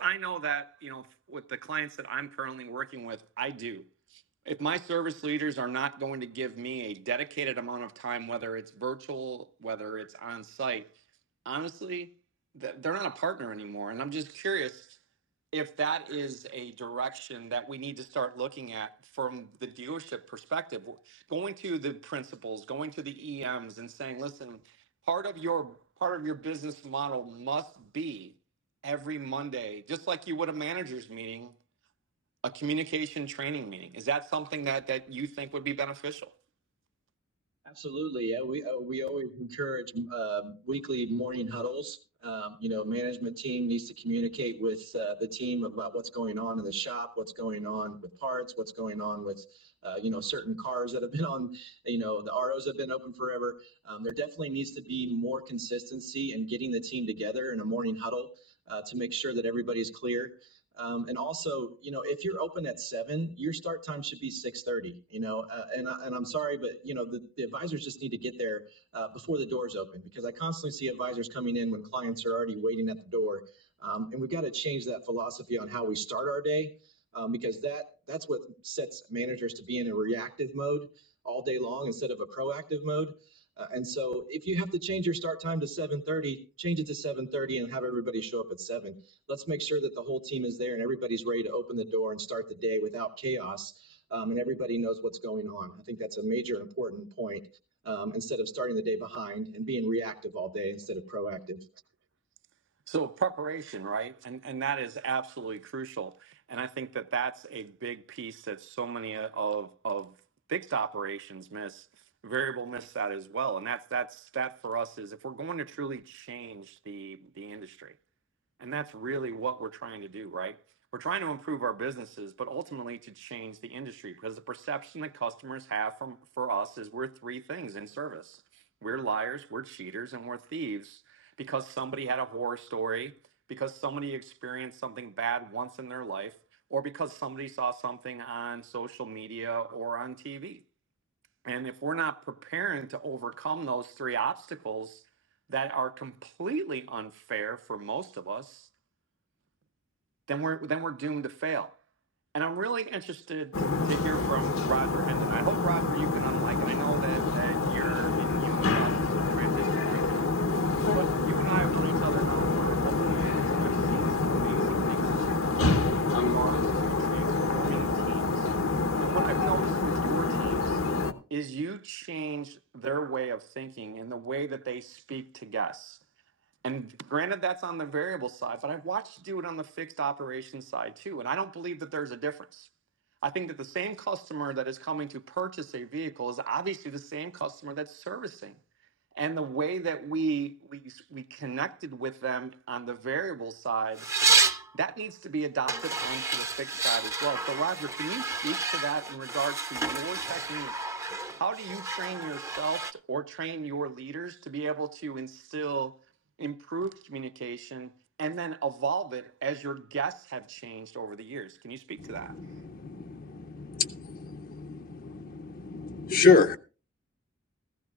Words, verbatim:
I know that, you know, with the clients that I'm currently working with, I do. If my service leaders are not going to give me a dedicated amount of time, whether it's virtual, whether it's on site, honestly, they're not a partner anymore. And I'm just curious if that is a direction that we need to start looking at from the dealership perspective, going to the principals, going to the E Ms and saying, listen, part of your part of your business model must be every Monday, just like you would a manager's meeting, a communication training meeting. Is that something that, that you think would be beneficial? Absolutely. Yeah, we uh, we always encourage uh, weekly morning huddles. Um, you know, management team needs to communicate with uh, the team about what's going on in the shop, what's going on with parts, what's going on with, uh, you know, certain cars that have been on, you know, the R Os have been open forever. Um, there definitely needs to be more consistency in getting the team together in a morning huddle uh, to make sure that everybody's clear. Um, and also, you know, if you're open at seven, your start time should be six thirty, you know, uh, and, I, and I'm sorry, but, you know, the, the advisors just need to get there uh, before the doors open, because I constantly see advisors coming in when clients are already waiting at the door. Um, and we've got to change that philosophy on how we start our day, um, because that that's what sets managers to be in a reactive mode all day long instead of a proactive mode. Uh, and so if you have to change your start time to seven thirty, change it to seven thirty and have everybody show up at seven. Let's make sure that the whole team is there and everybody's ready to open the door and start the day without chaos, um, and everybody knows what's going on. I think that's a major important point, um, instead of starting the day behind and being reactive all day instead of proactive. So preparation, right? And and that is absolutely crucial. And I think that that's a big piece that so many of, of fixed operations miss. Variable miss that as well. And that's that's that for us is if we're going to truly change the the industry, and that's really what we're trying to do, right? We're trying to improve our businesses, but ultimately to change the industry, because the perception that customers have from for us is we're three things in service. We're liars, we're cheaters, and we're thieves, because somebody had a horror story, because somebody experienced something bad once in their life, or because somebody saw something on social media or on T V. And if we're not preparing to overcome those three obstacles that are completely unfair for most of us, then we're then we're doomed to fail. And I'm really interested to hear from Roger Hendon. I hope, Roger, you can unmic. And I know that, that you're in you and us is a transition period. But you and I have known each other now for a couple of years, and I've seen some amazing things that you've done. I'm on transforming teams. And what I've noticed with your teams is you change their way of thinking and the way that they speak to guests. And granted, that's on the variable side, but I've watched you do it on the fixed operations side too. And I don't believe that there's a difference. I think that the same customer that is coming to purchase a vehicle is obviously the same customer that's servicing. And the way that we we we connected with them on the variable side, that needs to be adopted onto the fixed side as well. So Roger, can you speak to that in regards to your technique? How do you train yourself or train your leaders to be able to instill improved communication and then evolve it as your guests have changed over the years? Can you speak to that? Sure.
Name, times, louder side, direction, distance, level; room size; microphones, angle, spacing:
voice 1, 0.0-3.8 4.5-10.9 11.5-12.1 12.5-14.9 15.5-24.6 25.1-28.3 28.8-31.5 32.4-36.3 102.9-110.1 110.5-111.9 112.2-117.9 118.6-120.6 120.9-128.4 128.8-133.1 133.5-136.3 136.7-140.6 141.4-145.0 145.5-148.7 150.3-151.7 152.3-160.3 160.9-168.5 169.0-170.8 171.3-176.0 176.6-182.7 183.2-188.6 189.1-194.1 194.7-200.7 201.2-205.9 206.4-207.9 208.2-212.3, right 6 dB, 65° right, 0.5 m, -34 dB
voice 2, 37.6-42.0 42.2-58.3 58.7-60.3 60.8-68.6 68.9-73.4 73.8-76.7 77.1-80.9 81.2-83.1 83.6-88.9 89.3-97.4 97.8-101.6, right 2 dB, 80° right, 1.0 m, -33 dB
sound 1, 153.5-171.1, left 3 dB, 75° left, 0.9 m, -27 dB
sound 2, 194.0-194.7 195.7-202.9, right 4 dB, 15° right, 0.5 m, -30 dB
voice 3, 212.0-216.6, left 4 dB, 45° left, 0.6 m, -27 dB
16.5 x 15.0 x 2.4 m
head